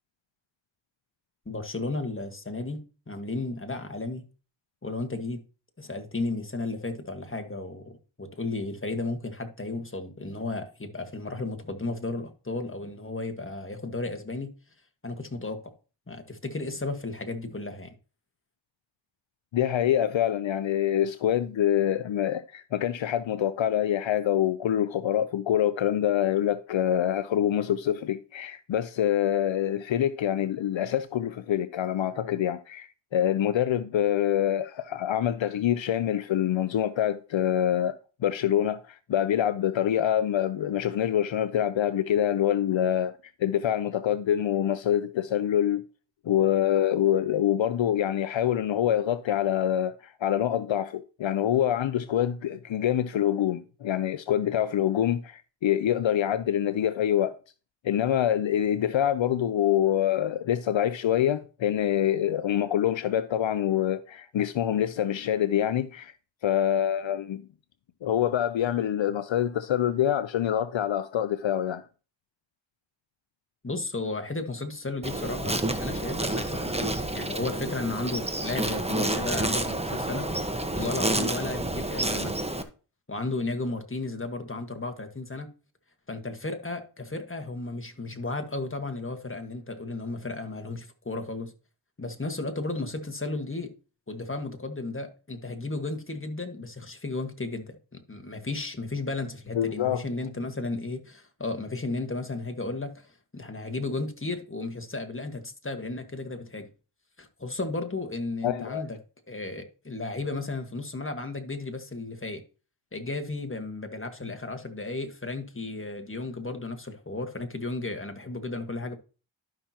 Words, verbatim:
برشلونة السنة دي عاملين أداء عالمي. ولو أنت جيت سألتني من السنة اللي فاتت ولا حاجة و... وتقول لي الفريق ده ممكن حتى يوصل إن هو يبقى في المراحل المتقدمة في دوري الأبطال أو إن هو يبقى ياخد دوري أسباني، أنا كنتش متوقع. تفتكر إيه السبب في الحاجات دي كلها يعني؟ دي حقيقة فعلا، يعني سكواد آه، ما ما كانش في حد متوقع له أي حاجة، وكل الخبراء في الكورة والكلام ده يقول لك آه، هيخرجوا موسم صفري. بس آه، فيليك، يعني ال- الأساس كله في فيليك على ما أعتقد يعني. آه، المدرب آه، عمل تغيير شامل في المنظومة بتاعت آه، برشلونة. بقى بيلعب بطريقة ما ما شفناش برشلونة بتلعب بيها قبل كده، اللي هو ال- الدفاع المتقدم ومصيدة التسلل. و- و- وبرضه يعني يحاول ان هو يغطي على على نقط ضعفه. يعني هو عنده سكواد جامد في الهجوم، يعني السكواد بتاعه في الهجوم ي- يقدر يعدل النتيجة في اي وقت. انما الدفاع برضه لسه ضعيف شوية، لان هم كلهم شباب طبعا، وجسمهم لسه مش شادد يعني. ف هو بقى بيعمل مصيدة التسلل دي علشان يغطي على اخطاء دفاعه يعني. بص، هو حتة مصيدة التسلل دي بصراحة أنا شايفها كويسة. يعني هو الفكرة إن عنده لاعب زي فينيسيوس ده عنده سبعتاشر سنة، ولا عمره ولا بيجيب حلو لحد. وعنده انياجو مارتينيز ده برضه عنده اربعة وتلاتين سنه. فانت الفرقه كفرقه هم مش مش بعاد قوي طبعا، اللي هو فرقه ان انت تقول ان هم فرقه ما لهمش في الكوره خالص. بس في نفس الوقت برضه مسيره التسلل دي والدفاع المتقدم ده انت هتجيب جوان كتير جدا، بس يخش فيه جوان كتير جدا. م- مفيش مفيش بالانس في الحته دي. مفيش ان بالظبط. انت مثلا ايه، اه مفيش ان انت مثلا هاجي اقول لك ده انا هجيب جوان كتير ومش هستقبل. لا، انت هتستقبل لانك كده كده بتهاجم. خصوصا برضو ان انت ايوه. عندك آه، اللعيبه مثلا في نص الملعب عندك بدري بس اللي فايق. جافي ب- ما بيلعبش الا اخر عشر دقائق. فرانكي آه، ديونج برضو نفس الحوار. فرانكي ديونج انا بحبه جدا وكل حاجه،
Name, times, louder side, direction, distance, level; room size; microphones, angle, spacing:
voice 1, 1.4-2.8 3.1-4.2 4.8-5.4 5.8-14.5 15.0-15.7 16.1-17.9 73.6-80.3 80.7-82.5 83.1-85.5 86.1-91.5 92.0-93.7 94.1-106.7 107.2-109.0 109.3-112.4 112.9-119.0, left 2 dB, 25° left, 1.6 m, -34 dB
voice 2, 19.5-43.1 43.4-45.8 46.3-57.3 57.8-66.1 66.4-67.4 68.0-71.8 99.6-100.0 108.4-108.9, left 10 dB, 75° left, 0.6 m, -25 dB
Insect, 75.0-82.6, right 1 dB, 15° right, 1.2 m, -29 dB
12.0 x 5.8 x 2.9 m
cardioid pair, 40°, 47 cm